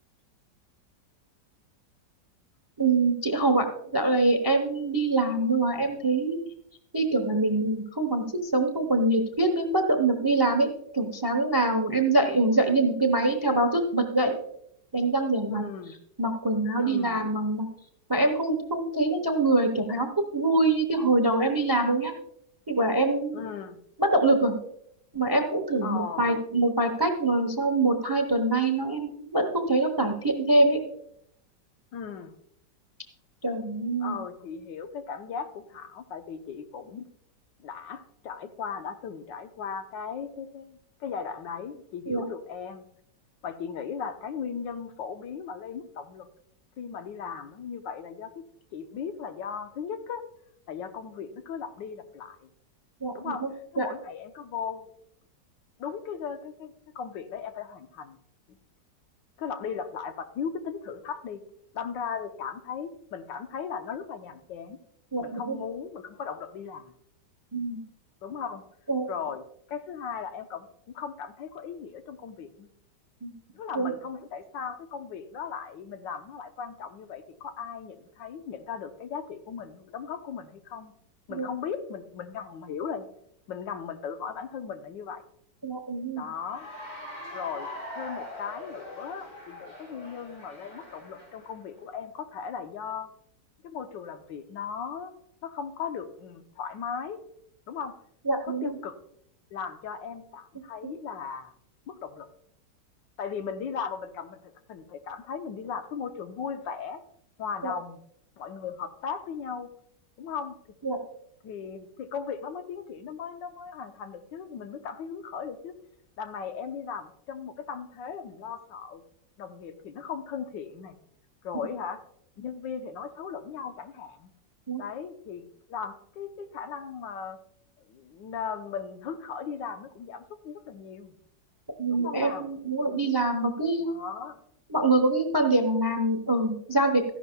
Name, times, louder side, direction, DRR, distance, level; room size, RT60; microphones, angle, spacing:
voice 1, 2.8-3.7 3.9-6.4 6.9-14.3 14.9-15.6 16.2-17.7 18.1-22.1 22.7-23.4 24.0-24.6 25.1-30.8 33.4-34.2 42.1-42.2 53.0-53.5 53.8-53.9 65.1-65.6 67.5-67.8 68.9-69.1 73.2-73.3 73.7-73.9 81.3-81.5 85.6-86.2 98.3-98.8 107.6-107.7 110.8-111.0 124.7-124.8 131.8-133.9 134.7-137.1, right 2 dB, 25° right, 7 dB, 0.5 m, -24 dB
voice 2, 15.5-16.0 16.8-17.2 23.3-23.8 25.8-26.3 31.9-32.3 34.0-37.1 37.6-42.8 43.4-46.3 46.8-48.4 48.7-50.2 50.7-52.5 53.1-54.9 55.8-58.2 59.4-61.4 61.7-64.8 65.2-66.9 68.2-68.7 69.1-69.4 69.7-72.7 73.5-80.9 81.3-83.1 83.5-85.2 86.2-86.7 87.3-93.1 93.6-95.1 95.4-97.2 97.7-97.9 98.5-99.0 99.5-101.5 101.9-102.3 103.2-104.4 104.7-107.0 107.4-108.0 108.4-109.7 110.2-110.6 111.4-115.7 116.2-119.0 119.4-121.0 121.4-122.0 122.4-124.3 124.8-127.4 127.8-131.1 131.9-132.4 133.8-134.4, left 6 dB, 85° left, 8 dB, 1.5 m, -37 dB
Cheering / Applause, 86.4-91.6, left 1 dB, 40° left, 3.4 m, -42 dB
14.0 x 11.0 x 2.2 m, 0.69 s
omnidirectional pair, 1.9 m